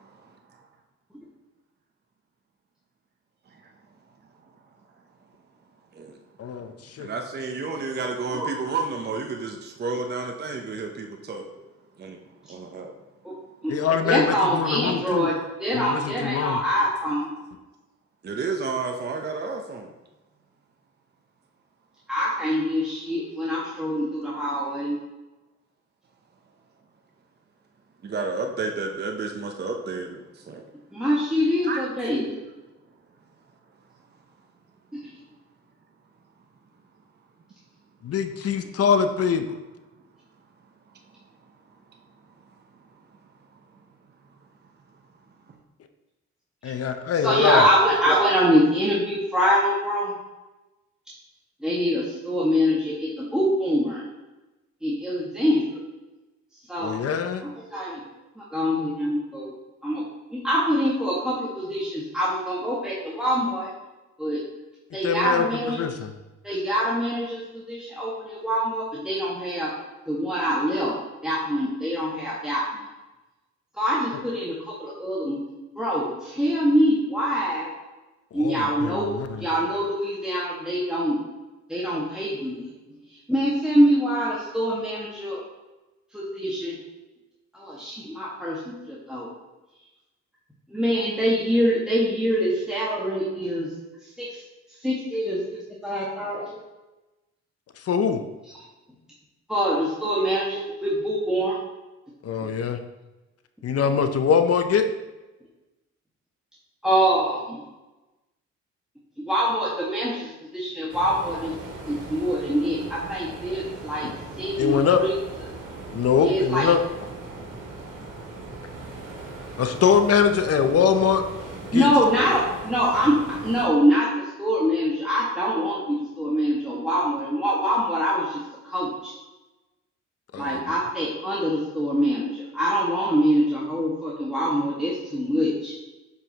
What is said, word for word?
Oh shit! And I seen you don't even gotta go in people's room no more. You could just scroll down the thing. You could hear people talk on on the app. He automatically on Android. That on that ain't on iPhone. It is on iPhone. I got an iPhone. I can't hear shit when I'm strolling through the hallway. You gotta update that. That bitch must have updated. So. My shit is updated. Big Chief's toilet paper. Hey, hey, so yeah, I went. I went on this interview Friday, bro. They need a store manager at the boot room run in Alexandria. So oh, yeah. I'm gonna go ahead and go. I'm gonna. I put in for a couple of positions. I was gonna go back to Walmart, but they got a manager. They got a manager's position open at Walmart, but they don't have the one I left. That one, they don't have that one. So I just put in a couple of other ones. Bro, tell me why oh, y'all know man. y'all know Louisiana, they don't they don't pay good. Man, tell me why the store manager position. Oh shit, my person flipped over. Man, they year they yearly salary is six sixty to sixty five thousand. For who? For the store manager with Boot Barn. Oh yeah. You know how much the Walmart get? Um, Walmart, the manager's position at Walmart is, is more than it. I think this like six. It went up. No, it went like, up. A store manager at Walmart. No, not no. I'm no, not the store manager. I don't want to be the store manager at Walmart. In Walmart, I was just a coach. Like uh-huh. I stay under the store manager. I don't want to manage a whole fucking Walmart. That's too much.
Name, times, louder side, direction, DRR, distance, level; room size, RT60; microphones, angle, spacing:
voice 1, 6.4-6.7 7.0-7.1 13.7-15.3 15.7-16.6 38.0-39.5 46.6-47.7 56.8-57.4 65.0-66.1 78.3-79.4 97.9-98.2 102.2-102.8 103.6-104.9 114.0-114.1 114.6-115.0 115.9-116.8 119.6-121.2 121.7-121.9 130.3-130.6, left 7 dB, 50° left, 8 dB, 0.7 m, -22 dB
voice 2, 7.0-11.5 12.0-12.2 12.4-12.9 18.2-19.9 28.0-30.6 31.6-31.8 43.1-43.2 43.5-43.8, right 4 dB, 35° right, 3 dB, 0.8 m, -31 dB
voice 3, 14.0-15.3 15.6-17.3 22.1-25.0 30.9-32.3 47.2-50.1 51.6-54.0 54.8-55.8 56.7-57.0 57.7-58.0 58.4-59.5 59.8-60.0 60.3-63.7 64.2-64.4 64.9-65.9 66.4-67.4 67.7-69.7 70.1-71.0 71.2-72.9 73.8-75.4 75.7-77.7 78.3-81.2 81.7-82.6 83.3-85.4 86.1-86.8 87.5-89.3 90.7-93.7 94.2-94.4 94.8-95.4 95.8-96.5 99.5-101.6 106.8-107.6 109.2-111.5 111.8-115.1 116.2-116.7 121.7-124.1 124.4-129.1 130.4-135.7, equal, ahead, -8 dB, 1.6 m, -24 dB
sound 1, 110.9-123.7, right 2 dB, 85° right, 2.3 m, -39 dB
7.9 x 5.4 x 3.0 m, 1.1 s
cardioid pair, 90°, 30 cm